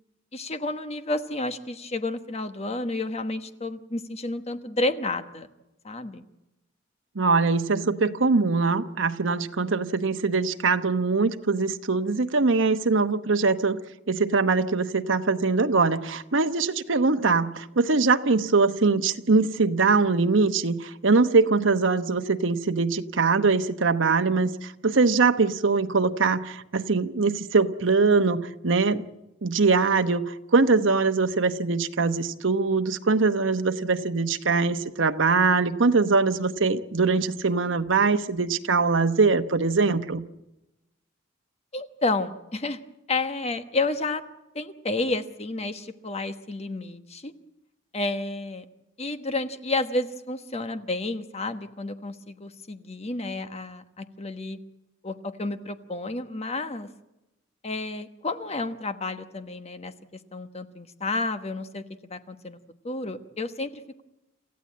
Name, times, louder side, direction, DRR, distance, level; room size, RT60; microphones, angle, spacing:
voice 1, 0.3-5.5 5.8-6.3 41.7-42.8 43.1-44.2 44.5-47.3 47.9-48.6 49.0-54.6 55.0-56.9 57.6-62.6 62.8-64.0, left 2 dB, 35° left, 9 dB, 1.2 m, -31 dB
voice 2, 7.1-13.8 14.1-29.0 29.4-40.2, right 4 dB, 80° right, 9 dB, 1.0 m, -22 dB
27.5 x 15.0 x 8.5 m, 0.95 s
head